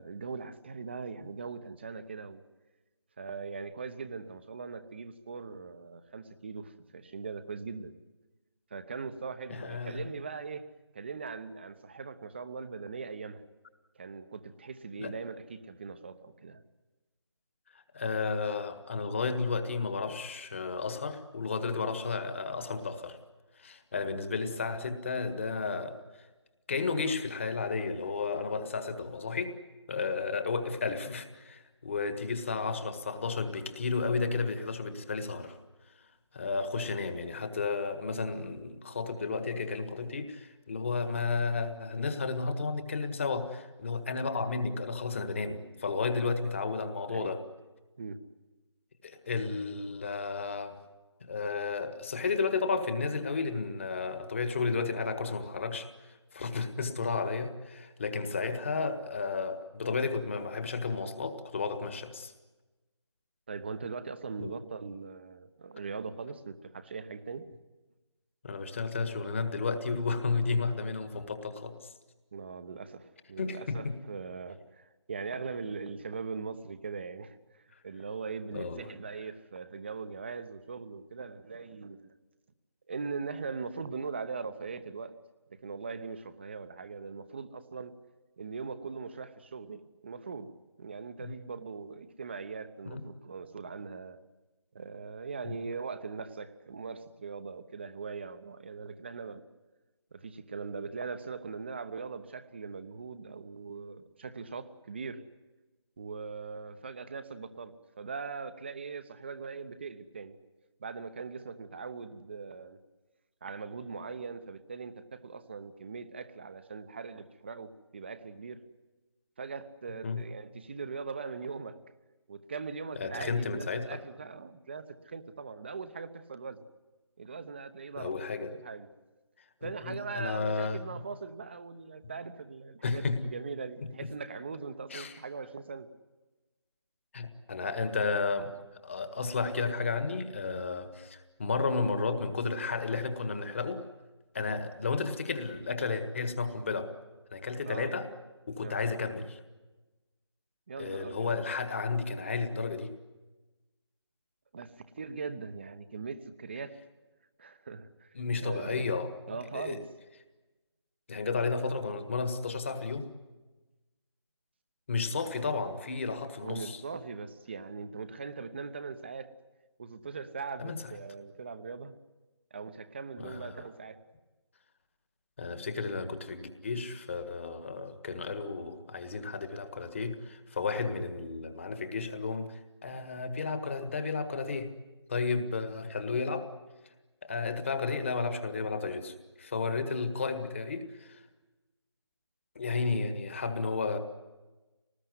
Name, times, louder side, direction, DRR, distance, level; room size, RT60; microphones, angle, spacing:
voice 1, 0.0-2.4 3.2-8.0 8.7-10.7 10.9-13.4 14.0-16.6 46.2-46.3 47.1-47.3 48.0-48.2 63.5-67.5 72.3-77.4 77.8-82.1 82.9-85.1 85.5-87.9 88.4-90.5 90.8-94.2 94.7-99.5 100.1-105.2 106.0-110.3 110.8-112.8 113.4-118.6 119.4-121.8 122.3-126.6 127.2-128.9 129.6-135.9 147.6-147.9 148.6-149.1 150.7-151.3 154.5-156.8 157.4-158.1 158.4-159.0 159.3-159.8 166.4-169.3 169.8-171.9 172.5-174.0, right 5 dB, 25° right, 12 dB, 0.9 m, -40 dB
voice 2, 9.5-10.1 15.0-15.1 17.9-23.2 23.6-26.0 26.7-29.5 29.9-35.6 36.3-47.4 49.0-50.8 51.2-62.3 64.4-64.5 68.4-71.9 73.4-74.0 78.5-78.9 91.2-91.3 92.9-93.0 95.4-95.5 120.0-120.2 123.0-124.0 128.0-128.5 129.6-131.0 132.8-133.2 134.9-135.1 137.1-138.5 138.8-143.8 144.3-146.9 147.3-148.1 148.5-149.4 150.8-152.9 158.2-159.1 159.5-159.8 161.1-163.1 164.9-166.8 170.6-170.8 173.2-173.6 175.4-184.7 185.1-186.5 187.2-191.2 192.6-194.0, left 4 dB, 30° left, 9 dB, 1.6 m, -32 dB
25.0 x 19.5 x 9.6 m, 1.2 s
figure-of-eight pair, 160°, 14 cm